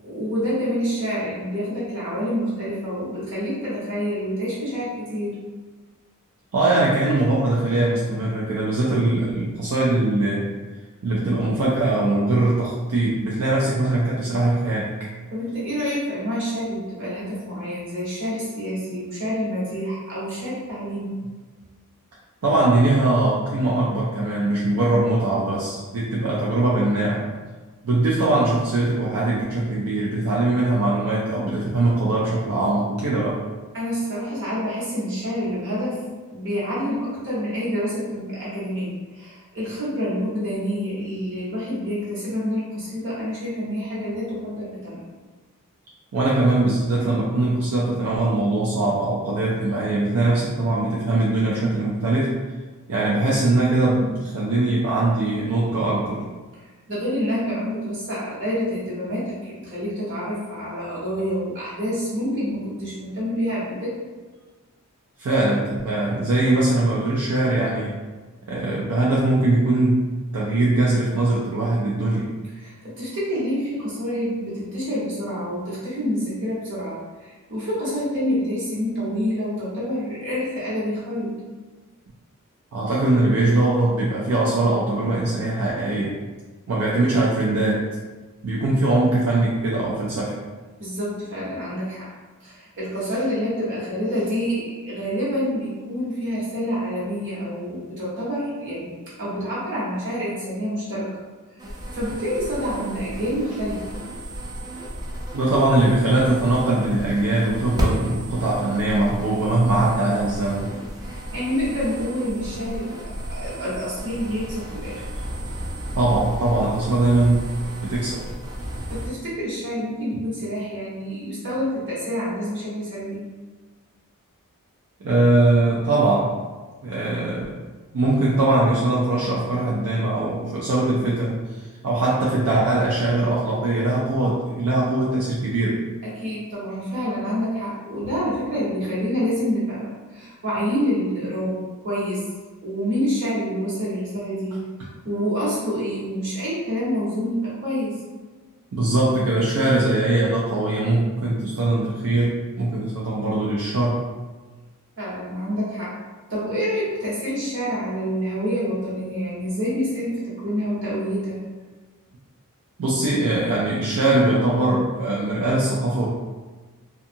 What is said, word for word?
وده جمال الشعر، إنه بياخدك لعوالم مختلفة وبتخليك تتخيل وتعيش مشاعر كتير. اه يعني كأنه مغامرة داخلية مستمرة كده، بالذات ال- القصائد اللي, اللي بتبقى مفاجأة أو من غير تخطيط، بتلاقي نفسك مثلا كاتب سيناريو في خيالك. طب انت ايه رأيك في انواع الشعر اللي بتبقى لهدف معين زي الشعر السياسي وشعر المديح او الشعر التعليمي؟ طبعا دي ليها قيمة أكبر كمان، مش مجرد متعة بس، دي بتبقى تجربة بناءة، بتضيف طبعا لشخصيتك وحياتك بشكل كبير، بتتعلمي منها معلومات أو بتفهمي القضايا بشكل أعمق كده بقى. انا الصراحة ساعات بحس ان الشعر اللي بهدف بيعلم اكتر من اي دراسة أكاد- اكاديمية. الخبرة الوجدانية اللي الواحد بيكتسبها من القصيدة انا شايفة ان هي حاجة لا تقدر بثمن. وأنا كمان بالذات لما تكون القصيدة بتتناول موضوع صعب أو قضية اجتماعية، بتلاقي نفسك طبعا بتفهمي الدنيا بشكل مختلف، يعني بحس إنها كده بتخليني يبقى عندي نضج أكبر. ده غير انها كمان بتوسع دايرة اهتماماتك، بتخليك تتعرف على قضايا واحداث ممكن ما كنتش مهتم بيها قبل كده. فعلا فعلا، زي مثلا ما بيقول الشاعر يعني آه، بهدف ممكن يكون تغيير جذري في نظرة الواحد للدنيا. طب تفتكر ليه في قصايد بتنتشر بسرعة وتختفي من الذاكرة بسرعة، وفي قصايد تانية بتعيش سنين طويلة وتعتبر إرث أدبي خالد؟ أعتقد إن اللي بيعيش دوت بيبقى فيه آثار أو تجربة إنسانية حقيقية، ما بيعتمدش على ترندات، بيكون فيه عمق فني كده أو فلسفي. بالظبط، فعلا عندك حق. القصايد اللي هي بتبقى خالدة دي غالبا بيكون فيها رسالة عالمية أو بتعتبر يعني أو بتعبر عن مشاعر إنسانية مشتركة، فبتلاقي صدى عند أجيال مختلفة. وده طبعا اللي بيخليها تتناقل بين الأجيال وتفضل قطعة فنية محبوبة مهما عدى عليها الزمن. يعني نقدر نقول إن الشعر ال- الأصيل بيكسب في الآخر. طبعا طبعا الأصوات دايما بتكسب. طب تفتكر الشعر ممكن يكون سلاح يعني يستخدم في التأثير على الناس بشكل سلبي؟ آه طبعا. آه ممكن طبعا يستخدم في نشر أفكار هدامة أو في إثارة الفتن، أو حتى في الدعاية على أشياء غير أخلاقية، لها قوة لها قوة تأثير كبيرة. أكيد طبعا، فعلا عندك حق، وده على فكرة اللي بيخلينا لازم نبقى واعيين للي بنقراه كويس، ومين الشاعر اللي بيوصل الرسالة دي وأصله إيه، ومش أي كلام موزون يبقى كويس. بالظبط كده، الشعر زي أي أداة قوية، ممكن تستخدم للخير ممكن تستخدم برضه للشر. فعلا عندك حق. طب وإيه رأيك في تأثير الشعر على الهوية الوطنية؟ يعني إزاي بيساهم في تكوينها وتقويتها؟ بصي آه، يعني الشعر بيعتبر آه، مرآة الثقافة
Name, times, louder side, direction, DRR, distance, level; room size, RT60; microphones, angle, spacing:
voice 1, 0.0-5.4 15.3-21.1 33.7-36.0 36.3-45.0 56.6-64.0 72.6-81.4 90.8-92.1 92.4-101.1 101.6-103.8 111.0-112.9 113.3-115.0 118.9-123.2 136.0-142.2 142.6-144.6 145.0-148.0 155.0-155.9 156.3-161.4, equal, 60° right, -8 dB, 1.1 m, -27 dB
voice 2, 6.5-10.5 11.0-14.9 22.4-27.3 27.8-33.5 46.1-52.4 52.9-56.2 65.2-67.9 68.5-70.1 70.3-72.3 82.7-86.2 86.7-87.8 88.4-90.4 105.3-110.7 116.0-117.4 117.9-118.2 125.0-126.4 126.8-127.6 127.9-131.4 131.8-135.8 148.7-154.0 162.8-166.1, right 2 dB, 80° right, -5 dB, 0.4 m, -21 dB
sound 1, 101.6-119.1, equal, 15° right, 0.4 m, -33 dB
2.6 x 2.3 x 2.6 m, 1.3 s
head